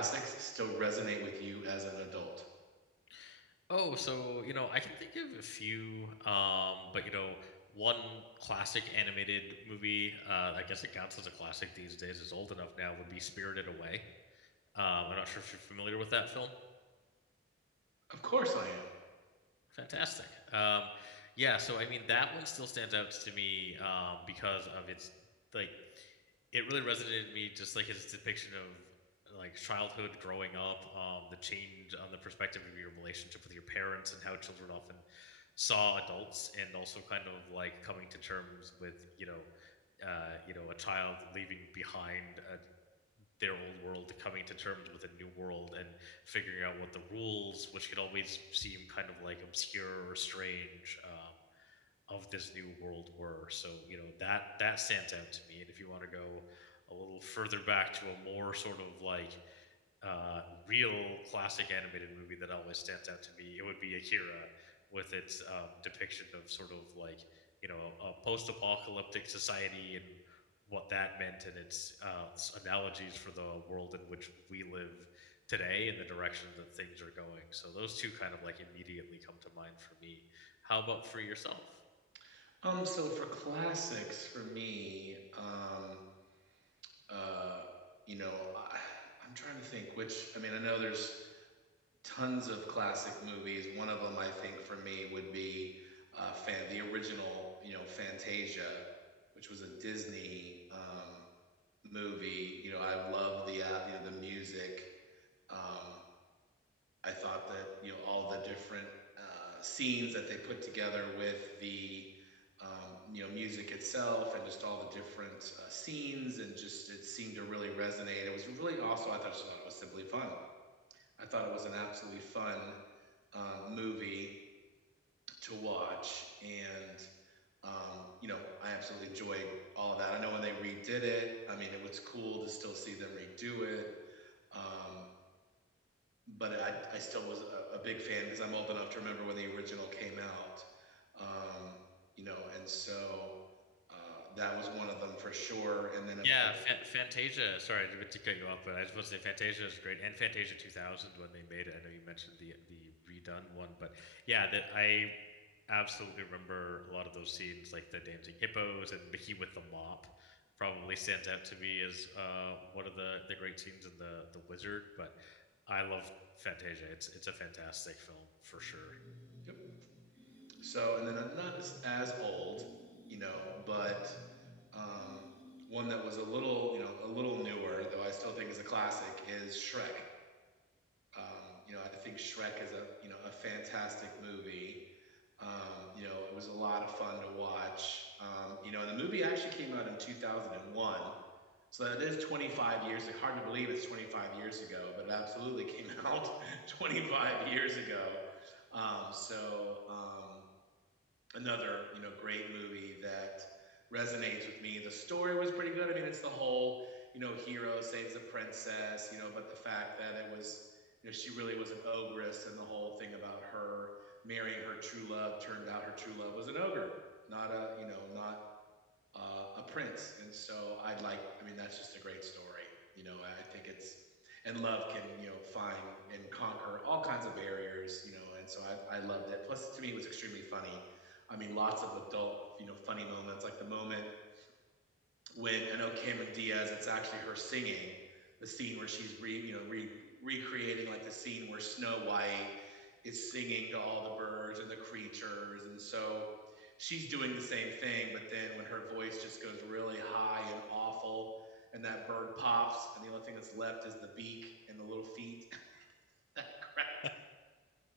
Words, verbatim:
classics still resonate with you as an adult? Oh, so you know, I can think of a few, um, but you know, one classic animated movie, uh, I guess it counts as a classic these days, is old enough now, would be Spirited Away. Um, I'm not sure if you're familiar with that film. Of course I am. Fantastic. Um, yeah, so I mean, that one still stands out to me um, because of its like, it really resonated with me, just like its depiction of like childhood growing up, um, the change on the perspective of your relationship with your parents, and how children often saw adults, and also kind of like coming to terms with you know, uh, you know, a child leaving behind a, their old world, coming to terms with a new world, and figuring out what the rules, which could always seem kind of like obscure or strange, um, of this new world were. So you know, that that stands out to me. And if you want to go a little further back to a more sort of like uh, real classic animated movie that always stands out to me, it would be Akira, with its um, depiction of sort of like, you know, a post-apocalyptic society and what that meant, and its uh, analogies for the world in which we live today and the direction that things are going. So those two kind of like immediately come to mind for me. How about for yourself? Um, so for classics, for me, um, uh, you know, I, I'm trying to think which, I mean, I know there's tons of classic movies. One of them, I think, for me would be uh, fan, the original, you know, Fantasia, which was a Disney um, movie. You know, I love the uh, you know, the music. Um, I thought that you know all the different uh, scenes that they put together with the um, you know music itself, and just all the different uh, scenes, and just it seemed to really resonate. It was really also I thought it was simply fun. I thought it was an absolutely fun uh, movie to watch, and um, you know, I absolutely enjoyed all of that. I know when they redid it, I mean, it was cool to still see them redo it, um, but I, I still was a, a big fan because I'm old enough to remember when the original came out, um, you know, and so uh, that was one of them for sure. And then yeah, Fa- Fantasia. Sorry to cut you off, but I just want to say Fantasia is great, and Fantasia two thousand when they made it. I know you mentioned the the redone one, but yeah, that I absolutely remember a lot of those scenes, like the dancing hippos and Mickey with the mop. Probably stands out to me as uh, one of the, the great scenes in the the Wizard. But I love Fantasia. It's it's a fantastic film for sure. Yep. So, and then I'm not as, as old, you know, but um, one that was a little, you know, a little newer, though I still think is a classic, is Shrek. Um, you know, I think Shrek is a, you know, a fantastic movie. Um, you know, it was a lot of fun to watch. Um, you know, and the movie actually came out in two thousand one. So that is twenty-five years. It's hard to believe it's twenty-five years ago, but it absolutely came out twenty-five years ago. Um, so, um, another, you know, great movie that resonates with me. The story was pretty good. I mean, it's the whole, you know, hero saves a princess, you know, but the fact that it was, you know, she really was an ogress, and the whole thing about her marrying her true love turned out her true love was an ogre, not a, you know, not uh, a prince. And so I'd like, I mean, that's just a great story. You know, I think it's, and love can, you know, find and conquer all kinds of barriers, you know, and so I, I loved it. Plus, to me, it was extremely funny. I mean, lots of adult, you know, funny moments, like the moment when, I know Cameron Diaz, it's actually her singing, the scene where she's re, you know, re, recreating like the scene where Snow White is singing to all the birds and the creatures, and so she's doing the same thing, but then when her voice just goes really high and awful, and that bird pops, and the only thing that's left is the beak and the little feet. That cracked,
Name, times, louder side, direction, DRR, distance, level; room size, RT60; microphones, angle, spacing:
voice 1, 0.0-2.5 18.1-18.9 82.2-86.0 87.1-87.7 88.1-91.5 92.0-98.8 99.4-101.2 101.8-104.9 105.5-106.0 107.0-108.9 109.2-120.3 120.9-122.8 123.3-124.3 125.4-127.1 127.6-135.1 136.3-141.8 142.2-143.3 143.9-146.5 169.4-169.5 170.6-172.7 173.1-174.2 174.7-175.3 175.7-180.0 181.1-191.1 191.7-200.4 201.3-210.6 211.0-216.9 217.3-218.4 219.1-224.0 224.2-234.1 234.4-234.5 235.3-246.2 246.5-255.9 256.4-256.5 256.7-256.9, right 2 dB, 75° right, 3 dB, 3.6 m, -40 dB
voice 2, 3.1-14.0 14.4-14.5 14.7-16.5 19.7-25.1 25.5-25.7 26.0-26.2 26.5-28.8 29.3-38.9 39.2-42.6 43.4-51.3 51.6-51.8 52.1-59.7 60.0-67.2 67.6-70.4 70.7-81.6 146.2-155.1 155.7-166.1 166.4-169.0, left 5 dB, 75° left, 11 dB, 1.4 m, -40 dB
sound 1, 168.5-176.0, left 1 dB, 10° left, 3.2 m, -58 dB
21.5 x 17.0 x 7.3 m, 1.4 s
head